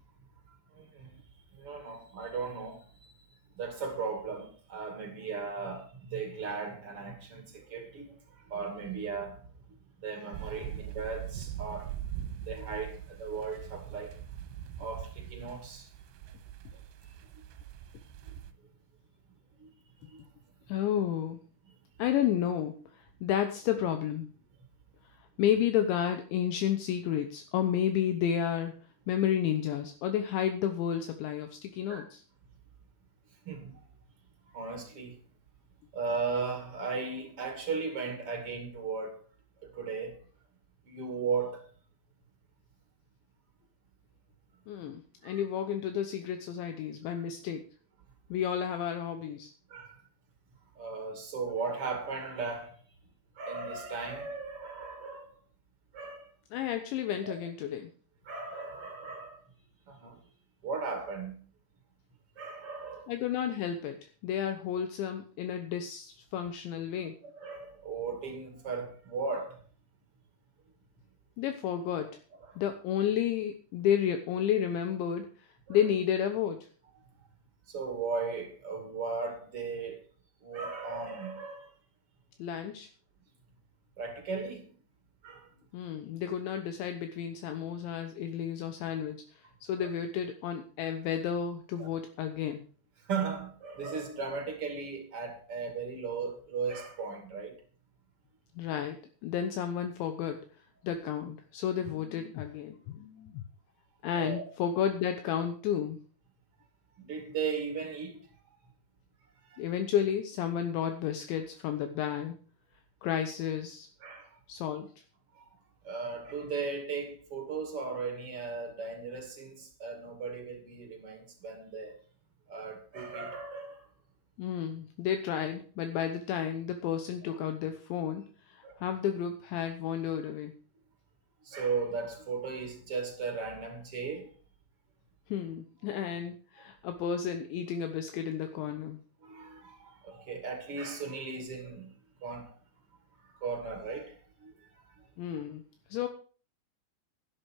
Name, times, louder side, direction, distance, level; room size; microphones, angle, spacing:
voice 1, 0.7-1.2 1.5-3.3 3.5-9.4 9.7-12.0 12.4-14.2 14.8-15.9 18.2-18.4 19.6-19.7 20.1-20.2 31.9-32.0 33.4-33.8 34.5-35.2 35.9-39.2 39.6-40.2 40.8-41.7 45.2-45.4 49.7-50.0 50.8-52.8 53.4-55.4 55.9-56.3 57.2-57.3 58.2-59.4 59.9-60.2 60.6-61.4 62.4-63.1 67.4-69.6 72.4-72.6 75.7-75.8 77.7-80.0 80.4-81.7 84.0-84.7 85.2-85.5 89.8-89.9 91.8-91.9 93.0-97.6 104.1-104.4 107.0-108.2 109.4-109.6 114.0-114.4 115.3-115.4 115.8-122.0 122.5-123.9 127.2-127.3 128.6-128.8 131.4-134.3 136.6-136.7 139.2-141.9 142.2-142.6 143.2-145.1, right 5 dB, 40° right, 2.5 m, -37 dB
sound 1, 10.3-18.5, right 11 dB, 75° right, 3.1 m, -42 dB
voice 2, 20.7-21.4 22.0-24.3 25.4-28.7 29.1-32.2 44.7-47.6 48.3-49.5 56.5-57.9 63.1-67.2 71.4-72.2 72.6-75.3 75.7-76.7 82.4-82.9 85.7-92.6 98.6-100.5 100.8-103.4 104.0-106.0 109.6-112.4 113.0-113.9 114.5-114.9 124.4-130.5 135.3-139.0 145.2-145.6 145.9-146.1, left 9 dB, 75° left, 3.1 m, -32 dB
13.0 x 11.5 x 4.7 m
omnidirectional pair, 5.5 m